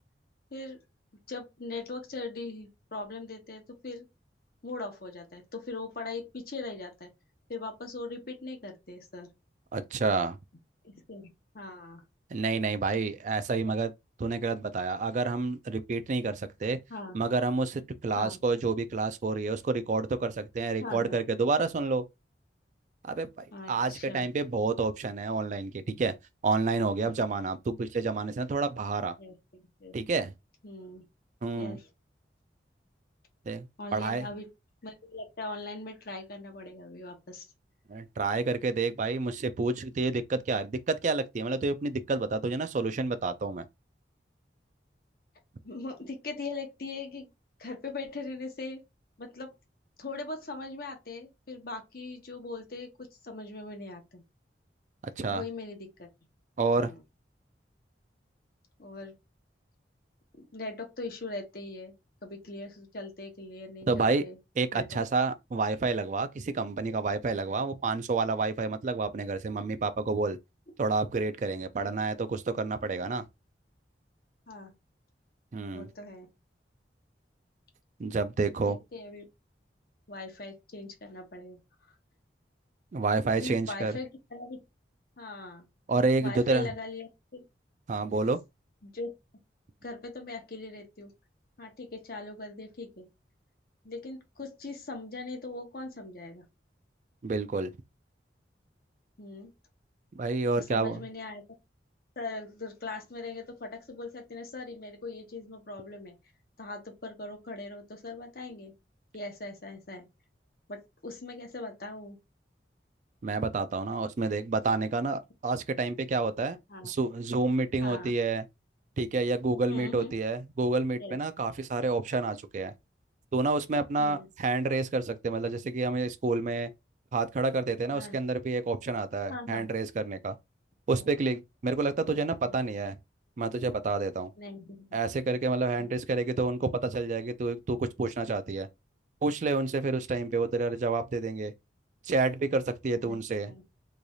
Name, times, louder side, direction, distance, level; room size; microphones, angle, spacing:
voice 1, 1.3-4.1 4.6-7.1 7.5-9.3 10.8-11.2 11.5-12.0 13.7-13.8 16.9-17.2 18.1-18.3 20.8-21.2 23.5-24.3 29.2-29.9 30.6-31.0 31.6-31.9 33.8-34.5 34.8-37.5 45.6-47.3 47.6-48.8 49.2-49.5 50.0-54.2 55.3-56.1 56.7-57.0 58.8-59.1 60.4-61.9 62.2-64.4 64.7-65.0 71.8-71.9 74.5-74.7 75.7-76.3 78.6-79.2 80.1-81.6 83.3-84.6 85.2-85.6 86.2-87.4 88.8-89.1 89.8-91.1 91.6-93.1 93.8-96.4 99.2-99.5 100.6-101.4 102.2-106.1 106.6-108.7 109.1-110.1 110.7-112.2 116.7-116.9 117.8-118.1 119.6-120.1 121.0-121.2 124.0-124.3 127.9-128.2 129.3-129.7 131.0-131.1 132.4-132.6 134.4-135.0 135.8-135.9 143.0-143.2 143.4-143.6, left 3 dB, 55° left, 1.0 m, -40 dB
voice 2, 9.7-10.4 12.3-13.9 14.2-16.8 17.1-22.0 23.1-26.1 26.4-29.1 29.9-30.3 31.4-31.8 33.5-34.3 37.9-43.6 55.2-55.4 56.6-56.9 63.9-64.2 64.6-70.4 70.8-73.2 75.5-75.9 78.0-78.8 82.9-84.0 85.9-86.7 87.9-88.4 97.2-97.7 100.2-101.0 113.2-116.6 116.8-118.4 119.0-122.7 123.3-126.7 127.1-130.4 130.9-133.0 133.4-134.3 134.9-138.7 139.2-141.5 142.1-143.5, right 3 dB, 45° right, 0.4 m, -29 dB
3.9 x 3.2 x 2.3 m
head